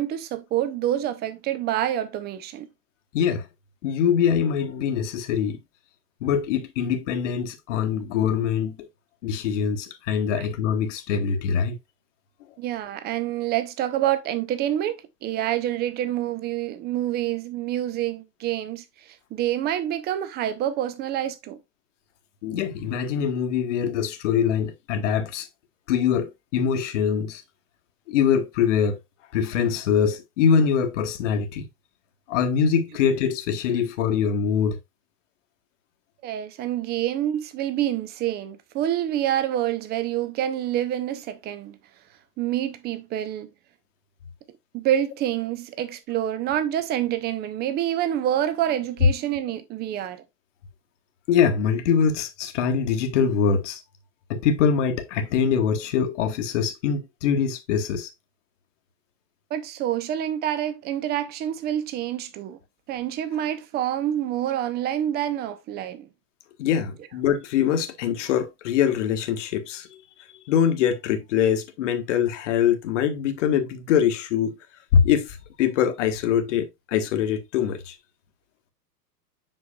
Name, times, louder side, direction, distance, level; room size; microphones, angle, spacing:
voice 1, 0.0-2.7 10.4-10.5 12.6-21.6 36.2-41.8 42.4-43.5 44.7-50.2 59.5-62.6 62.9-66.1, right 11 dB, 20° right, 0.8 m, -27 dB
voice 2, 3.1-3.5 3.8-5.6 6.2-8.9 9.2-11.8 22.4-25.5 25.9-27.4 28.1-29.0 29.3-31.7 32.3-34.8 51.3-53.8 54.3-58.1 66.6-69.9 70.5-74.6 74.9-77.9, left 7 dB, 50° left, 1.3 m, -23 dB
7.7 x 5.9 x 2.3 m
figure-of-eight pair, 105°, 48 cm